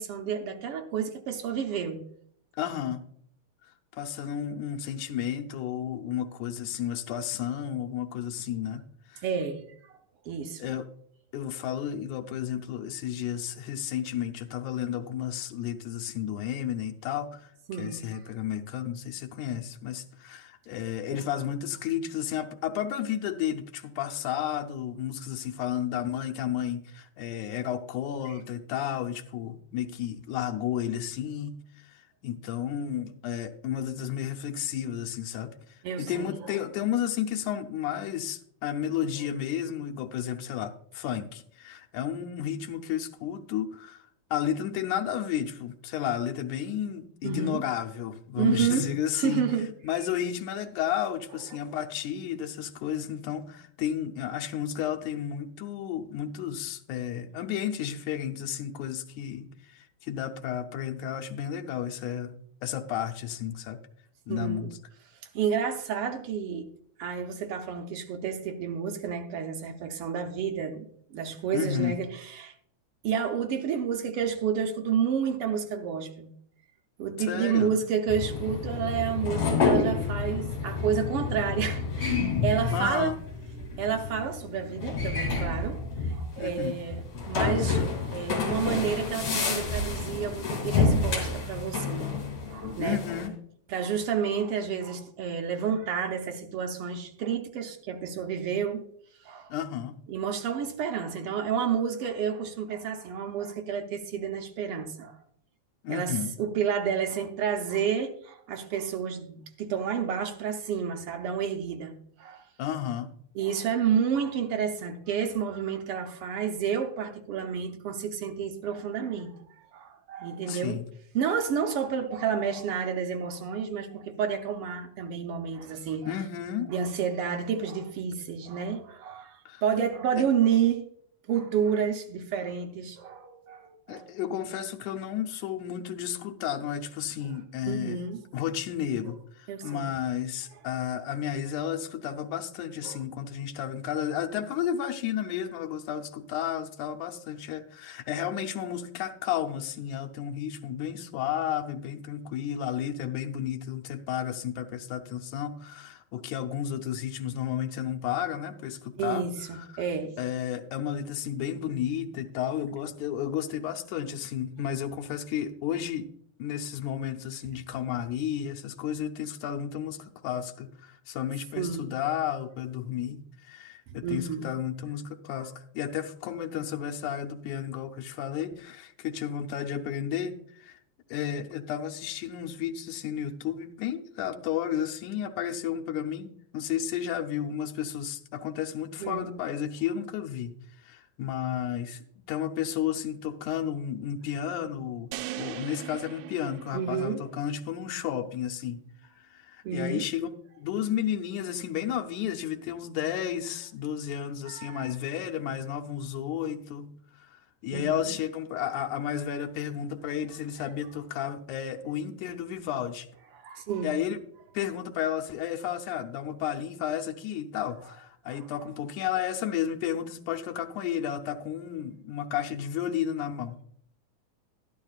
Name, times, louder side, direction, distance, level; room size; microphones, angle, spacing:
voice 1, 0.0-2.0 9.2-9.9 10.2-10.6 17.7-18.0 21.1-21.2 35.8-36.6 47.2-47.6 48.4-48.9 49.1-49.7 64.3-64.7 65.3-66.7 67.0-72.5 73.0-76.3 77.0-83.1 83.8-85.8 86.1-92.2 92.5-93.0 93.7-98.8 99.2-99.5 100.1-105.2 105.9-112.4 113.3-119.3 119.7-120.8 121.1-126.1 126.7-130.8 131.3-134.0 137.2-137.3 137.6-138.2 139.5-139.8 142.8-143.0 159.0-160.2 171.5-171.9 173.9-174.5 189.0-189.3 196.7-197.2 199.6-200.0 204.5-204.9 207.7-208.1 213.3-214.0 218.3-218.4, right 7 dB, 65° right, 1.4 m, -30 dB
voice 2, 2.6-3.0 3.9-9.2 10.6-10.9 11.3-17.5 17.8-31.6 32.2-35.5 36.0-44.0 44.3-49.5 49.8-62.4 62.6-63.8 64.3-64.7 71.5-72.0 77.3-77.8 82.7-83.2 86.4-86.7 92.8-93.3 99.5-100.0 105.8-106.3 112.6-113.1 120.5-120.8 126.1-126.7 129.5-129.6 130.2-130.3 133.9-138.0 138.3-159.2 159.7-159.8 160.2-166.1 166.4-180.8 181.1-190.5 190.8-192.0 192.3-195.1 195.4-198.8 199.3-200.3 200.6-207.0 207.6-213.1 213.8-214.2 214.5-223.6, left 10 dB, 80° left, 2.1 m, -32 dB
sound 1, 78.1-93.3, left 4 dB, 60° left, 3.1 m, -29 dB
sound 2, 195.1-197.4, right 14 dB, 90° right, 2.0 m, -39 dB
12.0 x 11.5 x 2.4 m
omnidirectional pair, 3.4 m